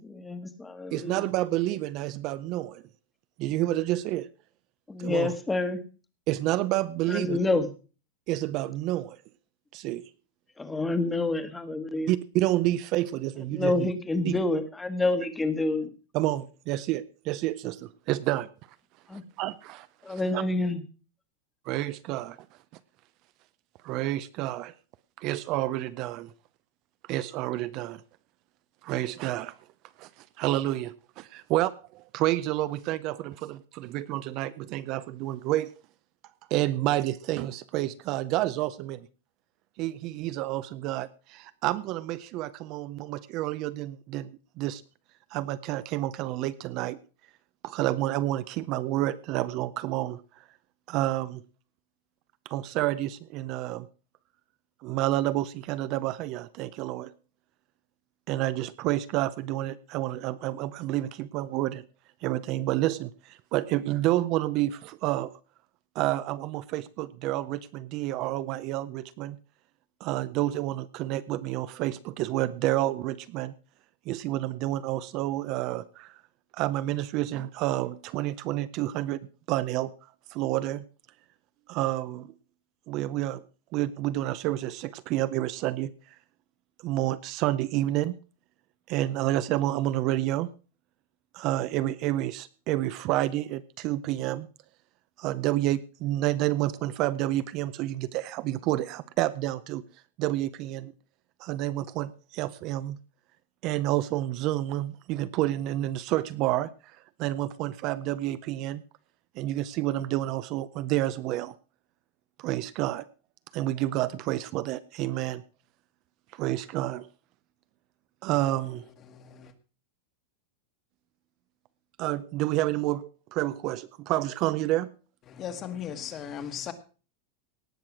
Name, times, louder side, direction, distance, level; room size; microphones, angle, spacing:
voice 1, 0.0-1.3 4.9-5.8 7.1-7.7 10.6-12.1 13.5-15.9 19.1-19.2 20.0-20.8, left 2 dB, 10° left, 1.3 m, -28 dB
voice 2, 0.9-2.8 3.4-4.3 5.0-5.3 6.3-7.4 8.3-9.2 9.7-10.1 12.1-13.9 14.2-14.3 16.1-18.5 19.4-20.4 21.7-22.4 23.8-24.7 25.2-26.3 27.0-28.0 28.8-29.6 30.0-35.7 36.5-39.0 39.8-44.3 44.6-44.8 45.3-47.0 47.6-50.4 50.9-51.4 52.5-53.9 54.8-57.1 58.3-61.8 62.2-65.4 65.9-69.4 70.0-73.5 74.1-76.2 76.5-79.2 79.5-79.9 80.3-80.8 81.7-82.3 82.9-83.4 83.7-85.9 86.8-88.1 88.9-90.5 91.3-94.5 95.2-99.8 100.2-100.9 101.4-103.0 103.6-108.8 109.4-111.5 112.4-113.0 113.5-115.4 116.3-117.1 118.2-118.8 122.0-124.9, right 15 dB, 35° right, 0.5 m, -29 dB
voice 3, 119.0-119.5 125.3-126.7, left 9 dB, 25° left, 1.4 m, -38 dB
18.0 x 6.6 x 6.0 m
supercardioid pair, 165°, 0 cm